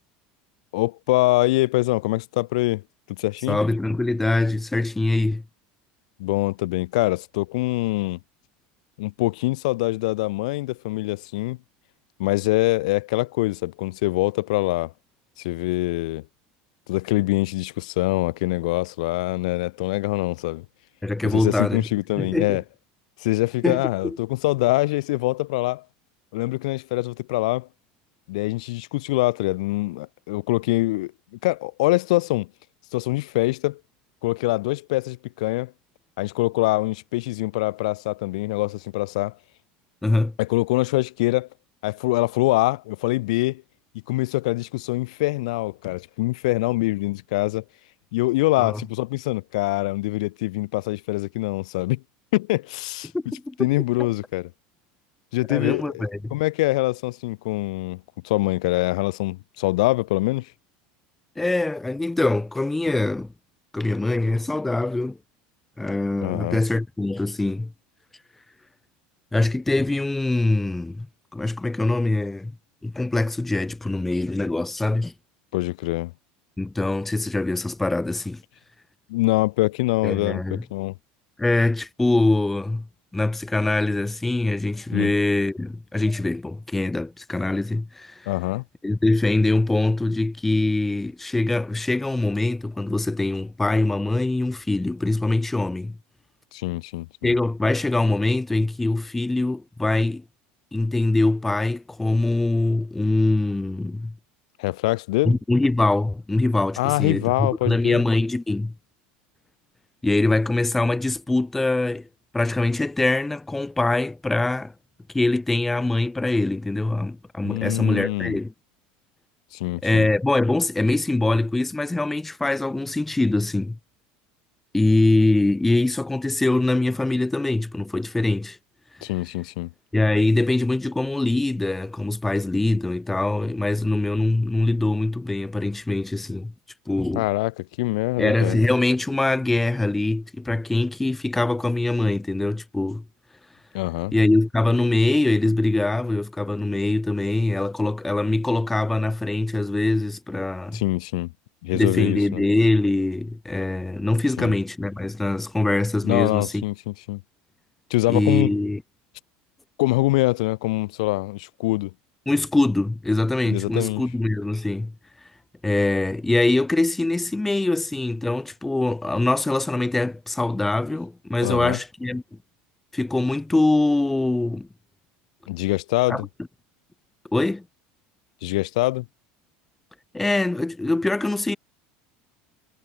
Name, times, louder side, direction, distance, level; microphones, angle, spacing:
voice 1, 0.7-2.8 3.1-3.6 6.2-8.2 9.0-11.6 12.2-14.9 15.4-16.2 16.9-20.7 21.2-22.6 23.2-25.8 26.3-27.7 28.3-31.1 31.4-32.5 32.9-33.8 34.2-35.7 36.2-39.3 40.4-41.5 41.8-43.6 44.1-47.6 48.1-52.0 52.3-53.1 53.6-54.5 55.3-60.5 66.2-66.6 75.5-76.1 79.1-80.9 84.9-85.1 88.3-88.6 96.5-97.3 104.6-105.4 106.8-108.0 117.4-118.4 119.5-120.1 129.0-129.7 137.1-138.6 143.7-144.1 150.7-151.3 151.6-152.4 154.4-154.5 156.0-157.2 157.9-158.5 159.8-161.9 163.5-164.0 171.4-171.8 175.5-176.3 178.4-179.1, left 20 dB, 90° left, 1.9 m, -24 dB
voice 2, 3.5-5.4 21.0-21.9 22.2-22.6 23.6-24.2 40.0-40.3 48.6-48.8 53.1-53.5 55.5-56.3 61.4-63.3 63.7-65.2 65.8-67.7 69.3-71.1 71.3-72.5 72.8-75.1 76.6-78.4 80.0-80.6 81.4-82.9 83.1-88.3 88.8-96.0 97.2-100.2 100.7-104.1 105.2-108.7 110.0-112.1 112.3-114.7 115.1-118.5 119.8-123.8 124.7-128.6 129.9-136.5 136.9-137.2 138.2-143.0 144.1-150.8 151.7-156.6 158.1-158.8 162.3-164.9 165.6-172.2 172.9-174.7 176.1-176.2 177.3-177.6 180.1-181.6, left 2 dB, 5° left, 0.5 m, -23 dB
cardioid pair, 175°, 4 cm